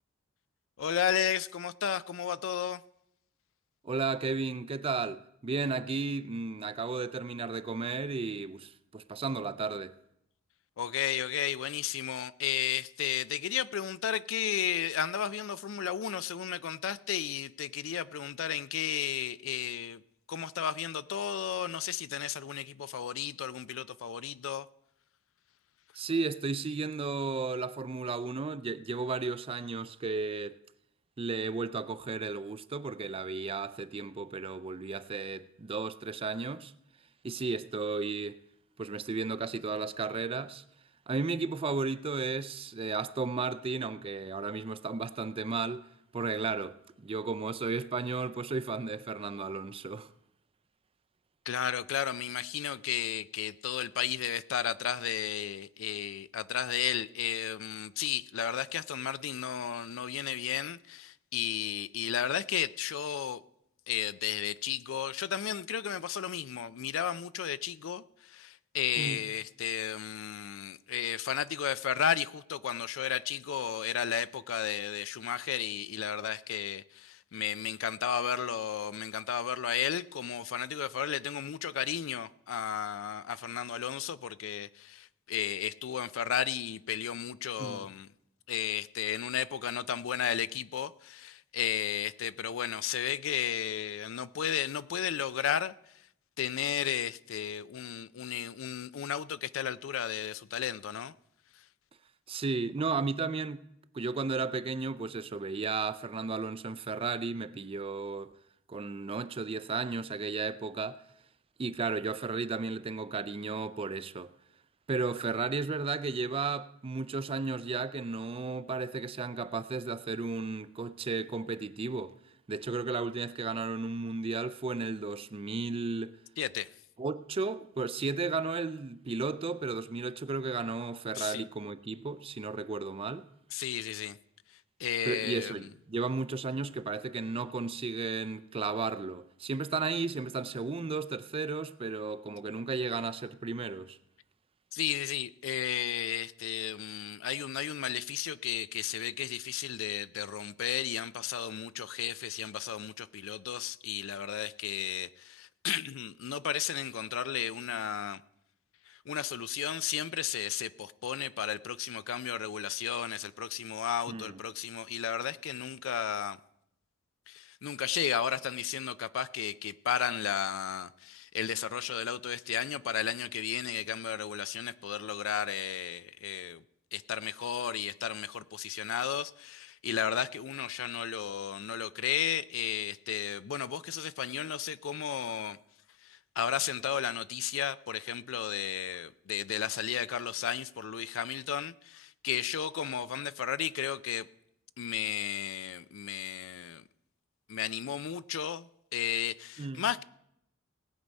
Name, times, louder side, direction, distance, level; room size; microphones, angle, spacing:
voice 1, 0.8-2.8 10.8-20.0 20.3-24.7 51.5-63.4 63.9-88.1 88.5-95.7 96.4-101.1 126.4-126.7 131.1-131.4 133.5-134.2 134.8-135.7 144.7-158.2 158.9-166.4 167.3-176.6 176.9-185.6 186.0-194.3 194.8-196.8 197.5-200.0, left 9 dB, 80° left, 0.4 m, -33 dB
voice 2, 3.8-10.0 26.0-30.6 31.2-36.7 37.2-38.4 38.8-40.6 41.1-50.1 69.0-69.2 87.6-87.9 102.3-103.7 103.9-108.3 108.7-111.0 111.6-114.3 114.9-122.1 122.5-126.2 127.0-133.3 135.1-144.0 164.1-164.4 199.6-199.8, right 4 dB, 30° right, 0.4 m, -34 dB
18.5 x 8.2 x 5.3 m
head